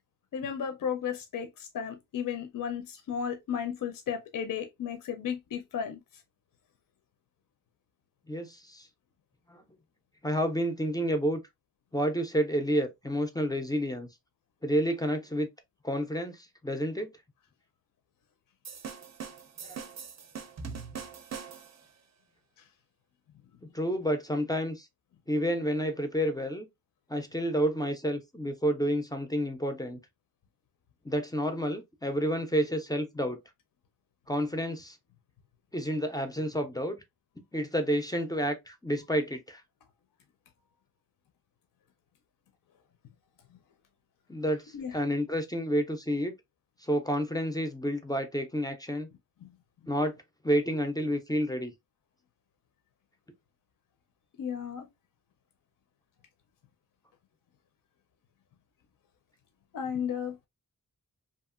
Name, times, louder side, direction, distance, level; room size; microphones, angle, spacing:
voice 1, 0.3-6.0 44.7-44.9 49.4-49.5 54.4-54.9 59.7-60.3, left 7 dB, 65° left, 0.5 m, -34 dB
voice 2, 8.3-8.9 9.5-9.6 10.2-11.4 11.9-14.1 14.6-15.5 15.8-17.1 19.6-19.8 23.6-24.9 25.3-26.7 27.1-30.0 31.0-33.4 34.3-35.0 35.7-37.0 37.5-39.6 44.3-46.3 46.8-49.1 49.9-50.2 50.4-51.7, equal, 10° left, 0.3 m, -30 dB
sound 1, 18.6-21.9, right 6 dB, 50° right, 0.4 m, -42 dB
2.8 x 2.4 x 2.4 m
wide cardioid pair, 160°, 35 cm